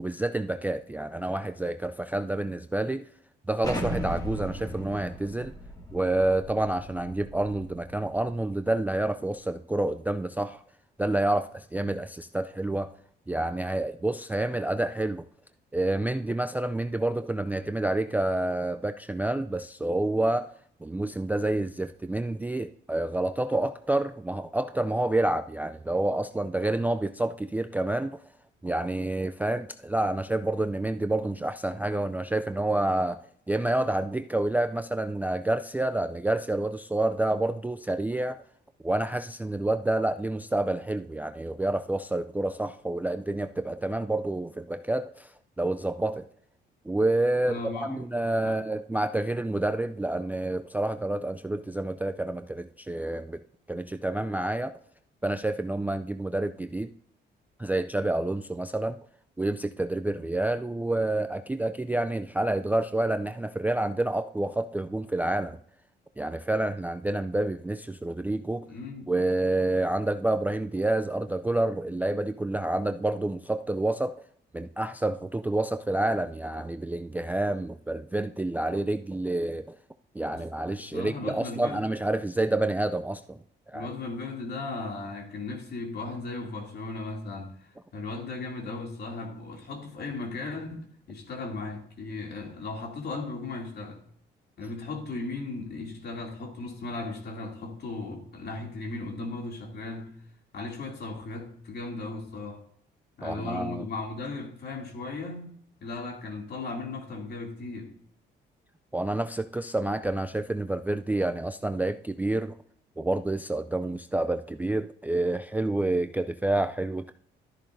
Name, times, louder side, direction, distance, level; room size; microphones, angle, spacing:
voice 1, 0.0-3.1 3.5-5.5 5.9-10.6 11.0-12.9 13.3-15.2 15.7-20.5 20.8-28.2 28.6-33.2 33.5-38.4 38.8-45.3 45.6-46.3 46.9-53.4 53.7-54.8 55.2-56.9 57.6-59.0 59.4-65.6 66.2-68.7 69.1-74.2 74.5-79.7 80.2-83.4 83.7-83.9 103.2-103.8 108.9-112.6 113.0-117.1, right 2 dB, 10° right, 0.3 m, -28 dB
Explosion, 3.6-8.3, right 1 dB, 20° left, 2.5 m, -37 dB
voice 2, 47.5-48.0 48.4-48.6 68.6-69.1 80.3-80.4 80.8-81.8 83.7-94.0 94.6-100.1 100.5-102.6 103.2-105.5 105.8-107.9, left 3 dB, 55° left, 2.7 m, -36 dB
13.0 x 10.5 x 2.6 m
cardioid pair, 90°, 20 cm